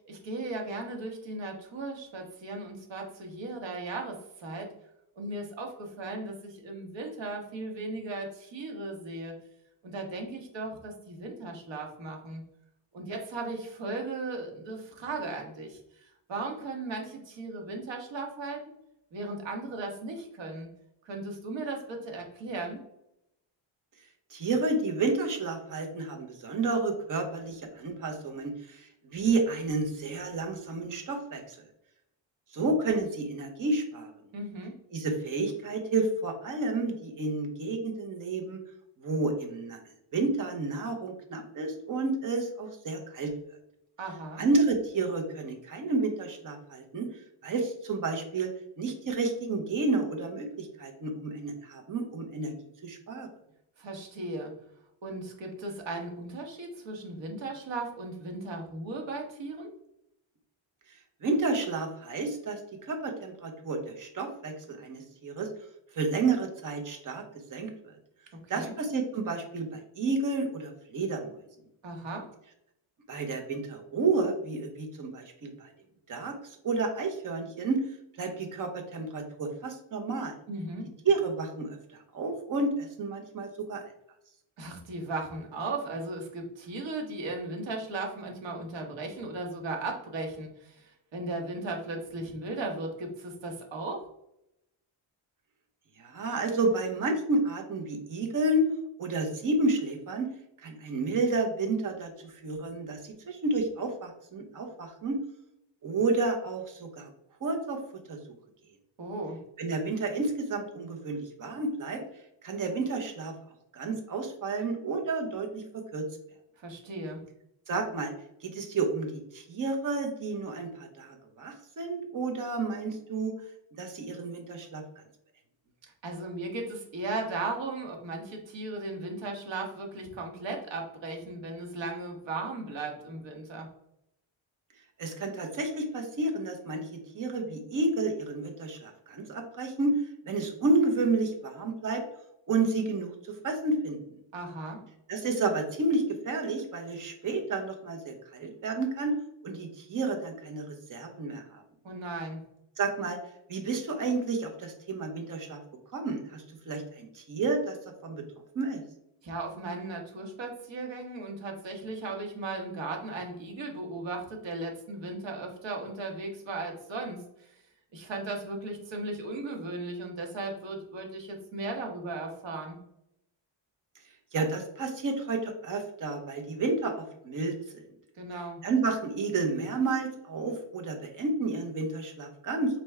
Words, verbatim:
Ich gehe ja gerne durch die Natur spazieren und zwar zu jeder Jahreszeit. Und mir ist aufgefallen, dass ich im Winter viel weniger Tiere sehe. Und da denke ich doch, dass die Winterschlaf machen. Und jetzt habe ich folgende Frage an dich. Warum können manche Tiere Winterschlaf halten, während andere das nicht können? Könntest du mir das bitte erklären? Tiere, die Winterschlaf halten, haben besondere körperliche Anpassungen wie einen sehr langsamen Stoffwechsel. So können sie Energie sparen. Mhm. Diese Fähigkeit hilft vor allem, die in Gegenden leben, wo im Na- Winter Nahrung knapp ist und es auch sehr kalt wird. Aha. Andere Tiere können keinen Winterschlaf halten, weil sie zum Beispiel nicht die richtigen Gene oder Möglichkeiten um, Ener- haben, um Energie zu sparen. Verstehe. Und gibt es einen Unterschied zwischen Winterschlaf und Winterruhe bei Tieren? Winterschlaf heißt, dass die Körpertemperatur und der Stoffwechsel eines Tieres für längere Zeit stark gesenkt wird. Das Okay. passiert zum Beispiel bei Igeln oder Fledermäusen. Aha. Bei der Winterruhe, wie, wie zum Beispiel bei dem Dachs oder Eichhörnchen, bleibt die Körpertemperatur fast normal. Die Mhm. Tiere wachen öfter auf und essen manchmal sogar etwas. Ach, die wachen auf. Also es gibt Tiere, die ihren Winterschlaf manchmal unterbrechen oder sogar abbrechen, wenn der Winter plötzlich milder wird. Gibt es das auch? Ja, also bei manchen Arten wie Igeln oder Siebenschläfern kann ein milder Winter dazu führen, dass sie zwischendurch aufwachsen, aufwachen oder auch sogar kurz auf Futtersuche gehen. Oh, Wenn der Winter insgesamt ungewöhnlich warm bleibt, kann der Winterschlaf auch ganz ausfallen oder deutlich verkürzt werden. verstehe. Sag mal, geht es dir um die Tiere, die nur ein paar Tage wach sind, oder meinst du, dass sie ihren Winterschlaf ganz beenden? Also mir geht es eher darum, ob manche Tiere den Winterschlaf wirklich komplett abbrechen, wenn es lange warm bleibt im Winter. Es kann tatsächlich passieren, dass manche Tiere wie Igel ihren Winterschlaf ganz abbrechen, wenn es ungewöhnlich warm bleibt und sie genug zu fressen finden. Aha. Das ist aber ziemlich gefährlich, weil es später noch mal sehr kalt werden kann und die Tiere dann keine Reserven mehr haben. Oh nein. Sag mal, wie bist du eigentlich auf das Thema Winterschlaf gekommen? Hast du vielleicht ein Tier, das davon betroffen ist? Ja, auf meinen Naturspaziergängen und tatsächlich habe ich mal im Garten einen Igel beobachtet, der letzten Winter öfter unterwegs war als sonst. Ich fand das wirklich ziemlich ungewöhnlich und deshalb würd, wollte ich jetzt mehr darüber erfahren. Ja, das passiert heute öfter, weil die Winter oft mild sind. Genau. Dann wachen Igel mehrmals auf oder beenden ihren Winterschlaf ganz,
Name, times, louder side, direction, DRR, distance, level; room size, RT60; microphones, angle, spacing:
voice 1, 0.0-4.7 5.2-9.4 9.8-12.4 12.9-18.6 19.1-20.7 21.0-22.8 34.3-34.7 44.0-44.5 53.8-54.6 55.0-59.7 68.3-68.7 71.8-72.3 80.5-80.9 84.6-94.0 109.0-109.4 116.6-117.2 126.0-133.7 144.3-144.8 151.8-152.4 159.2-167.6 167.9-172.8 178.2-178.6, right 2 dB, 65° right, 2 dB, 1.2 m, -37 dB
voice 2, 24.3-31.6 32.5-34.1 34.9-38.6 39.0-39.8 40.1-43.3 44.4-47.1 47.4-52.5 52.8-53.3 61.2-65.5 65.9-67.2 67.5-67.7 68.5-71.3 73.1-75.7 76.1-76.3 76.6-77.8 78.2-80.3 81.0-81.7 82.1-83.8 96.0-98.6 99.0-100.3 100.6-103.0 103.3-105.2 105.8-107.1 107.4-107.8 108.1-108.2 109.6-112.0 112.4-113.3 113.7-116.0 117.7-118.1 118.4-123.3 123.8-124.8 135.0-136.9 137.1-139.9 140.3-142.0 142.5-144.0 145.1-149.1 149.4-151.6 152.8-153.2 153.5-155.6 155.9-157.8 158.0-158.2 158.5-158.8 174.3-177.8 178.6-182.8, right 3 dB, 40° right, 3 dB, 0.9 m, -30 dB
4.2 x 3.5 x 3.2 m, 0.78 s
wide cardioid pair, 165°, 47 cm